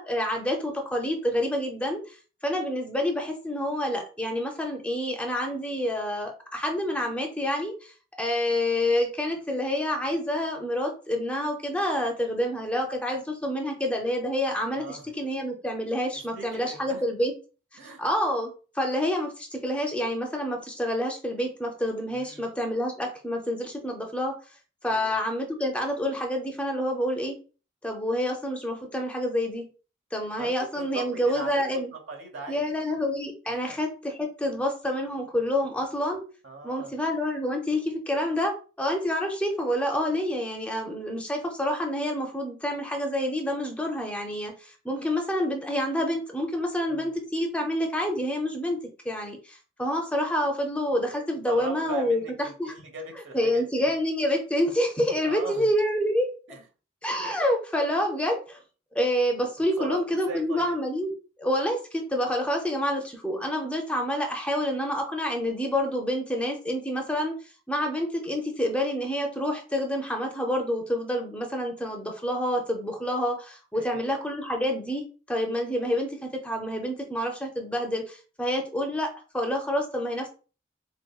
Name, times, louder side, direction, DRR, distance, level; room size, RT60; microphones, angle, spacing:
voice 1, 0.0-2.2 2.4-17.3 17.8-24.3 24.8-27.4 27.8-29.7 30.1-31.9 32.5-36.2 36.6-48.8 49.0-52.8 53.3-56.3 57.0-58.6 58.9-61.1 61.4-67.3 67.7-80.3, equal, 5° left, 2 dB, 0.4 m, -28 dB
voice 2, 14.7-15.1 16.1-17.0 17.8-18.0 22.1-22.5 24.8-25.1 30.4-32.6 33.5-33.6 36.4-36.9 46.9-47.1 51.5-53.9 55.2-55.7 56.5-56.6 59.8-60.7 73.7-74.0, right 3 dB, 85° right, 2 dB, 1.1 m, -39 dB
4.7 x 2.2 x 2.3 m, 0.37 s
head